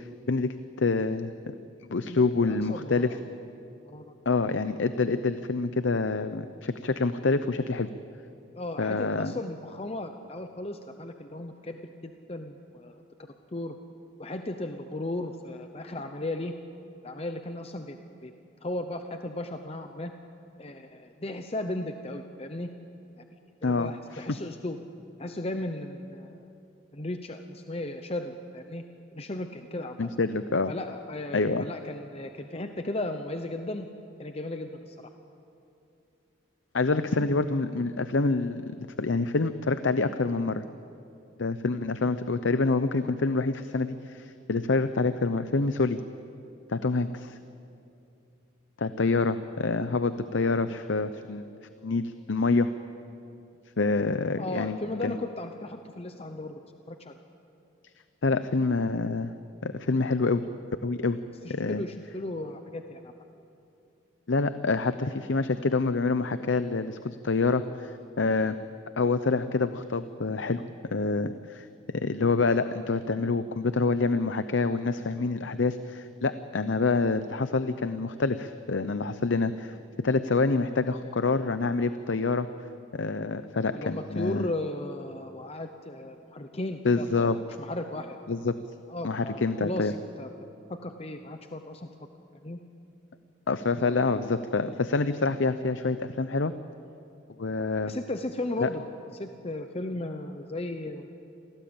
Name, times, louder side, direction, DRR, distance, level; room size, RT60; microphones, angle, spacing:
voice 1, 0.0-1.5 1.9-3.2 4.3-7.9 8.8-9.3 23.6-24.4 30.0-30.7 31.3-31.7 36.7-40.6 41.4-46.0 46.7-47.4 48.8-51.4 51.8-52.7 53.8-54.8 55.0-55.2 58.2-59.3 59.6-60.4 60.8-61.2 61.5-61.8 64.3-68.6 69.0-70.6 70.9-71.7 71.9-79.8 80.0-82.5 82.9-84.4 86.8-87.4 88.3-88.5 89.0-89.9 93.5-96.5 97.4-98.0 98.6-98.7, left 3 dB, 70° left, 11 dB, 0.7 m, -27 dB
voice 2, 2.0-3.2 3.8-4.1 8.5-13.0 13.5-13.8 14.2-16.5 17.0-18.0 18.2-18.3 18.6-20.1 20.6-22.7 23.6-24.8 25.2-26.4 26.9-28.8 29.1-30.0 30.7-33.9 34.2-34.9 42.0-42.1 54.4-56.6 56.9-57.1 61.4-63.1 83.7-88.2 88.9-91.9 92.4-92.6 93.8-94.5 97.9-98.8 99.1-101.1, left 1 dB, 30° left, 6 dB, 0.9 m, -36 dB
27.0 x 18.0 x 8.8 m, 2.7 s
head